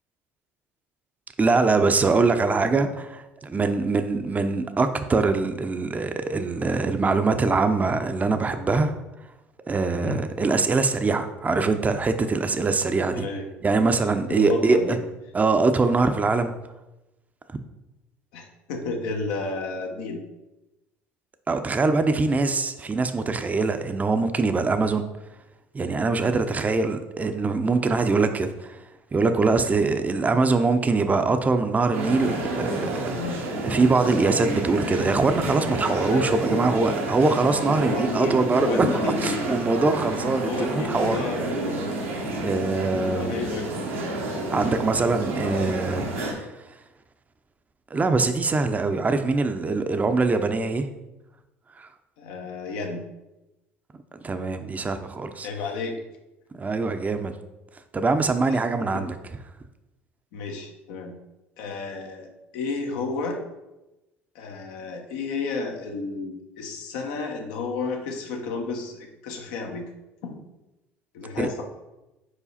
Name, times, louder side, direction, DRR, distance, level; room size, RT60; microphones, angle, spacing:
voice 1, 1.4-8.9 9.7-13.3 13.6-15.0 15.3-16.5 17.5-17.6 21.5-25.1 25.7-28.8 29.1-41.2 42.4-43.3 44.5-46.8 47.9-50.9 51.7-51.9 54.2-55.5 56.5-57.3 57.9-59.2 71.4-71.5, right 3 dB, 25° right, 8 dB, 0.6 m, -23 dB
voice 2, 13.1-13.4 13.9-14.0 14.3-15.0 18.3-20.2 35.9-36.5 37.8-39.4 40.0-41.4 43.1-43.7 52.2-53.1 55.4-56.0 58.9-59.1 60.3-61.1 61.6-62.3 62.5-63.4 64.3-69.8 70.2-70.4 71.1-71.6, left 4 dB, 75° left, 2 dB, 1.1 m, -31 dB
sound 1, 31.9-46.3, right 1 dB, 85° right, 1.4 m, -29 dB
4.9 x 4.8 x 4.1 m, 0.99 s
hypercardioid pair, 65°, 6 cm